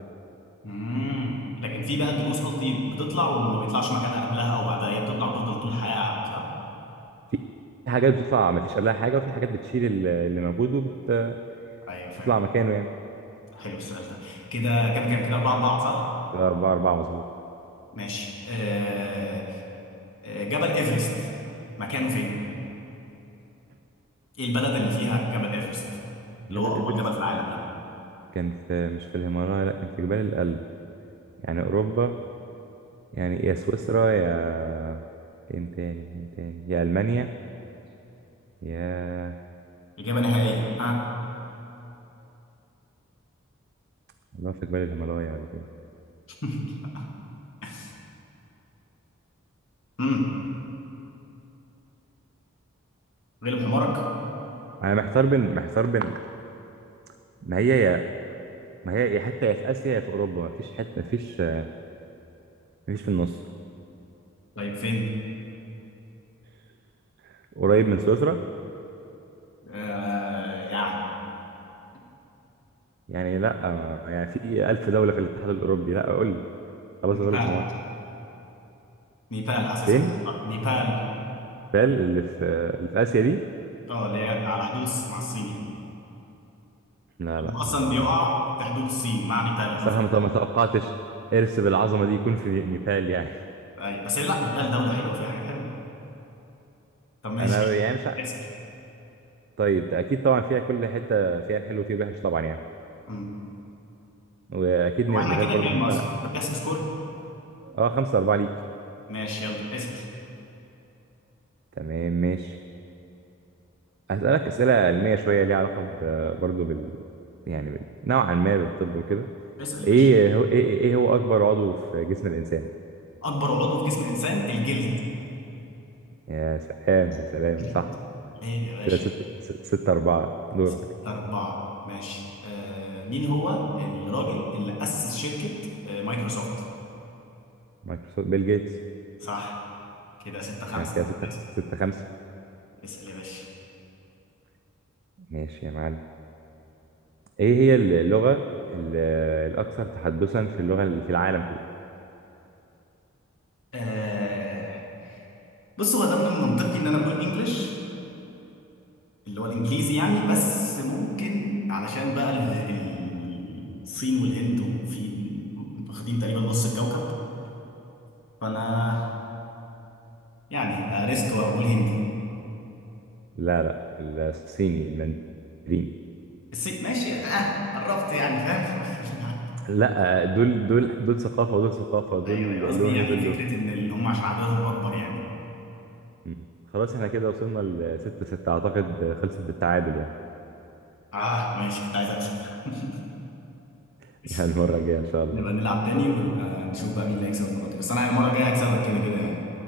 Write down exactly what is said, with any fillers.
إمم، لكن في بقى دروس قصدي بتطلع وما بيطلعش مكانها قبلها أو بعدها، هي بتطلع وتفضل طول الحياة قاعدة صح؟ في حاجات بتطلع ما فيش قبلها حاجة، وفي حاجات بتشيل ال اللي موجود وبت أيوه بتطلع فاهم. مكانه يعني. حلو السؤال ده. كده كام كام؟ كده أربعة، أربعة صح؟ كده أربعة، أربعة مضبوط. ماشي. آآ آآ جبل إيفرست مكانه فين؟ إيه البلد اللي فيها جبل إيفرست؟ اللي هو جبل أطول جبل في إيفرست العالم ده. كان في مش في الهيمالايا، لأ كان في جبال الألب، يعني أوروبا، يعني يا سويسرا يا فين تاني فين تاني يا ألمانيا يا إجابة نهائية، ها؟ والله في جبال الهيمالايا ولا فين. إمم. غلب حمارك؟ أنا محتار بين محتار بين ما هي يا ما هي يا حتة يا في آسيا يا في أوروبا، مفيش حتة مفيش مفيش في النص. طيب فين؟ قريب من سويسرا. آآ يعني يعني لأ، يعني في ألف دولة في الاتحاد الأوروبي، لأ قُل لي، خلاص غلب نيبال. حماري. نيبال فين؟ حاسسها آه، نيبال. نيبال اللي في اللي في آسيا دي؟ آه، اللي هي على حدود الص مع الصين. لا هو لا أصلًا بيقع في حدود الصين مع نيبال صراحة ما المفروض. ما توقعتش إرث بالعظمة دي يكون في نيبال يعني. أيوه، بس هي لأ نيبال دولة حلوة فيها حاجات حلوة. طب ماشي أنا يعني مش ع- اسأل. طيب أكيد طبعا فيها كل حتة فيها الحلو وفيها الوحش طبعا يعني. إمم. وأكيد هو إحنا نيبال كده برضه كام أصلًا؟ حتة. أنت بتحسب سكور؟ اه خمسة أربعة ليك. ماشي يلا اسأل. تمام ماشي. هسألك أسئلة علمية شوية ليها علاقة ب- برضه بال يعني بال- نوعا ما بالطب وكده. اسأل يا باشا. إيه هو إيه, إيه هو أكبر عضو في جسم الإنسان؟ أكبر عضو في جسم الإنسان الجلد. يا سلام يا سلام صح. عيب يا كده باشا. ست ست- ستة أربعة دورك. ستة أربعة ماشي. آه مين هو الراجل اللي أسس شركة آه مايكروسوفت؟ مايكروسوفت بيل جيتس. صح. كده ستة يعني خمسة. كده ستة اسأل. ستة خمسة. اسأل يا باشا. ماشي يا معلم. إيه هي اللغة ال- الأكثر تحدثا في اللغة اللي في العالم كله؟ آه بص هو ده من المنطقي إن أنا بقول إنجلش اللي هو الإنجليزي يعني، بس ممكن علشان بقى ال- ال- الصين والهند وفي واخدين تقريبا نص الكوكب، فأنا يعني ريسك وأقول هندي. لا لا الصيني المندرين. الصين ماشي اه قربت يعني فاهم. لا دول دول دول ثقافة ودول ثقافة، ايوه أيوة، دول قصدي لون يعني ودول فكره لون. ان ال- هم عشان عددهم اكبر يعني. مم. خلاص احنا كده وصلنا لستة ستة أعتقد، خلصت بالتعادل يعني. اه ماشي كنت عايز اكسب. يعني المرة الجاية إن شاء نبقى الله. نلعب تاني ونشوف بقى مين اللي هيكسب المره دي، بس انا المره الجايه هكسبك كده كده يعني.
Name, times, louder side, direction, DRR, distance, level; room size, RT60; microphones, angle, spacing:
voice 1, 0.6-6.5 11.9-12.3 13.5-16.0 17.9-19.6 20.2-21.3 21.8-22.4 24.4-25.8 26.5-27.6 40.0-41.1 46.4-47.1 47.6-47.9 50.0-50.3 53.4-54.0 64.6-65.1 69.6-71.0 77.3-77.5 79.3-80.0 80.4-81.0 83.9-85.6 87.4-89.9 93.8-95.7 97.2-97.8 98.2-98.3 103.1-103.3 105.1-106.9 109.1-110.1 119.6-120.1 123.2-125.0 127.6-127.8 128.4-129.0 131.0-131.6 131.8-135.6 135.8-136.5 139.2-139.6 140.2-140.9 141.2-141.4 142.8-143.5 153.7-154.8 155.1-155.2 155.8-157.8 159.3-167.1 168.4-169.1 170.5-172.0 176.5-179.4 182.3-185.2 191.1-193.0 194.2-194.4 195.3-199.4, left 1 dB, 65° left, 0 dB, 1.7 m, -27 dB
voice 2, 7.9-11.4 12.2-12.9 16.3-17.2 26.5-26.8 28.4-30.6 31.4-32.1 33.1-35.0 35.5-37.3 38.6-39.3 44.4-45.7 54.8-56.2 57.4-58.1 58.8-61.7 62.9-63.4 67.6-68.4 73.1-76.4 77.0-77.6 79.9-80.1 81.7-83.4 87.2-87.5 89.9-90.9 91.3-93.4 97.4-98.1 99.6-102.6 104.5-106.0 107.6-108.5 111.8-112.6 114.1-116.9 117.5-117.8 118.0-119.3 119.8-122.7 126.3-127.9 128.9-129.1 129.4-130.8 137.9-138.6 140.8-141.1 141.7-142.0 145.3-146.0 147.4-148.4 148.7-151.4 173.4-175.2 175.7-175.9 179.6-183.3 186.3-186.4 186.7-190.1 194.3-195.4, right 5 dB, 50° right, 9 dB, 0.3 m, -24 dB
9.3 x 8.9 x 7.9 m, 2.9 s
head